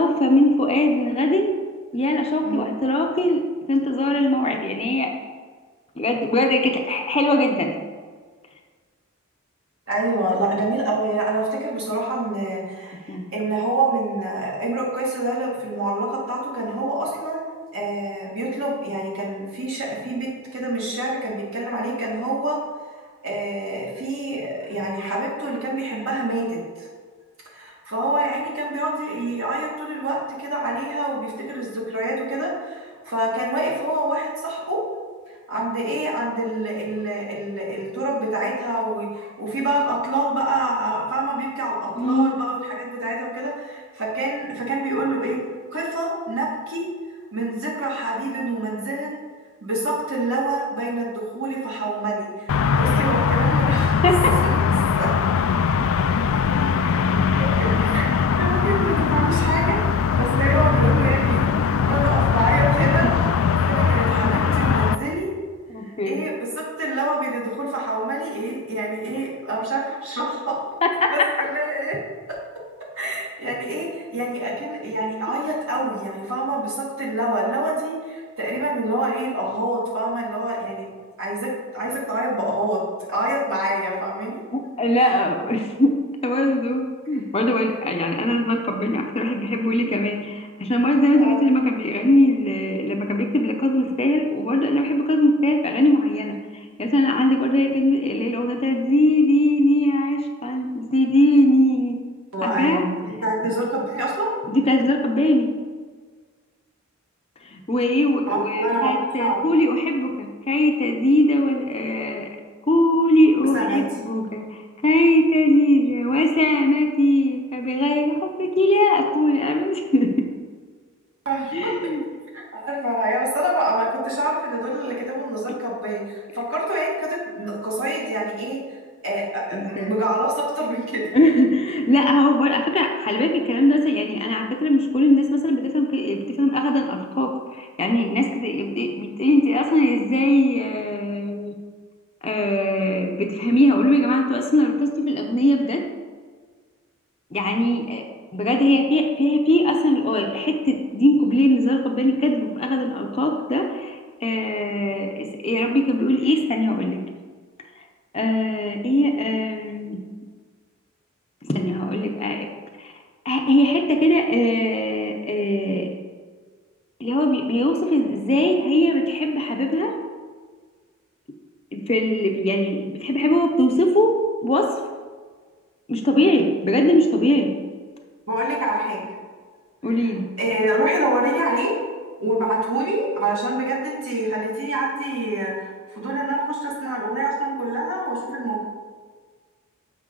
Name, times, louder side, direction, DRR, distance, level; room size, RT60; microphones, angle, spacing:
voice 1, 0.0-1.6 1.9-3.4 3.7-5.1 6.0-7.8 13.1-13.2 42.0-42.3 54.0-54.3 63.0-63.2 65.7-66.2 71.0-71.1 84.5-86.0 86.2-96.4 96.8-102.0 102.4-102.9 104.5-105.5 107.5-112.3 112.7-114.5 114.8-120.3 121.5-122.0 129.5-129.9 131.1-141.5 142.2-145.8 147.3-148.0 148.3-157.0 158.1-160.0 161.4-162.5 162.8-162.9 163.3-165.9 167.0-169.9 171.7-174.7 175.9-177.5 179.8-180.3, left 1 dB, 30° left, 3 dB, 0.6 m, -20 dB
voice 2, 9.9-22.6 23.2-26.9 27.5-34.8 35.5-45.4 45.7-46.9 47.3-49.2 49.6-54.0 54.4-54.6 55.0-55.1 57.1-61.5 61.9-63.1 63.7-65.3 66.0-70.6 71.1-72.0 73.0-80.9 81.2-82.8 83.1-84.4 85.0-85.1 91.2-91.4 102.3-104.4 108.3-109.4 113.5-113.8 121.3-121.7 122.3-128.8 129.0-131.1 159.1-159.2 178.3-179.0 180.4-181.8 182.2-188.6, right 1 dB, 70° right, -3 dB, 2.1 m, -26 dB
sound 1, 52.5-65.0, left 6 dB, 75° left, 0.3 m, -20 dB
7.2 x 5.3 x 3.8 m, 1.5 s
head